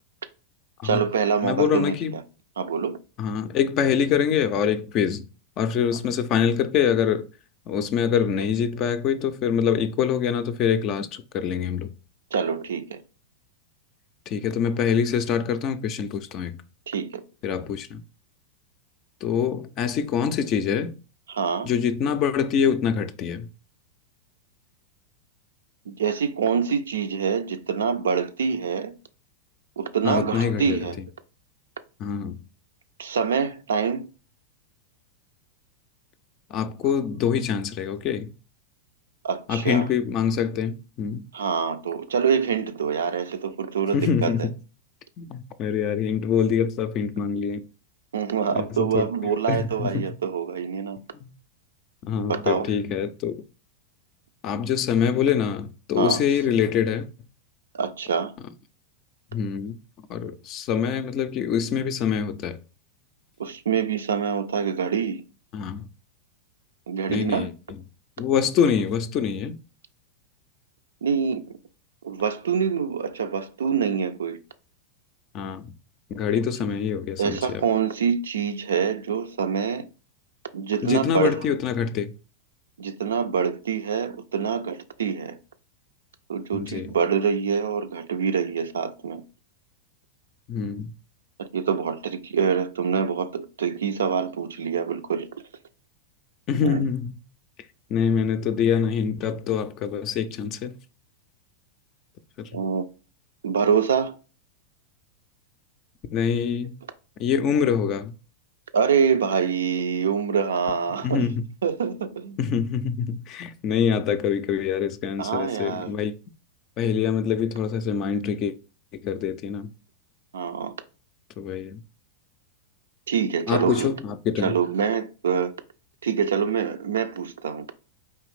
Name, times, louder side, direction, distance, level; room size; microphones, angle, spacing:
voice 1, 0.8-2.0 2.6-3.0 12.3-13.0 16.9-17.2 21.3-21.7 25.9-28.9 29.8-30.9 33.0-34.1 39.2-39.9 41.3-44.3 48.1-51.0 52.3-52.7 56.0-56.2 57.7-58.3 63.4-65.2 66.9-67.5 71.0-71.4 72.0-74.4 77.2-79.8 80.5-81.3 82.8-85.4 86.3-89.2 91.4-95.3 96.6-96.8 102.5-102.8 103.4-104.2 108.7-111.3 111.6-112.4 115.2-115.9 120.3-120.7 123.1-123.9 124.4-125.5 126.0-127.7, right 6 dB, 70° right, 0.4 m, -25 dB
voice 2, 1.4-2.2 3.2-5.3 5.6-7.3 7.7-11.9 14.3-16.6 17.4-18.0 19.2-20.9 21.6-23.5 30.0-31.0 32.0-32.4 36.5-38.3 39.5-41.3 43.9-44.5 45.2-47.7 48.5-49.1 49.5-50.1 51.2-51.3 52.0-53.4 54.4-57.1 59.3-59.8 60.1-62.6 65.5-65.9 67.1-67.8 68.2-69.6 75.3-75.7 76.1-77.6 80.8-82.1 86.5-86.9 90.5-90.9 96.5-97.2 97.9-100.8 102.4-102.5 106.1-106.8 107.2-108.1 111.0-111.5 112.4-116.2 116.8-118.6 119.0-119.7 121.4-121.8 123.5-124.6, left 7 dB, 40° left, 0.4 m, -25 dB
4.5 x 3.1 x 3.2 m
figure-of-eight pair, 90°, 0 cm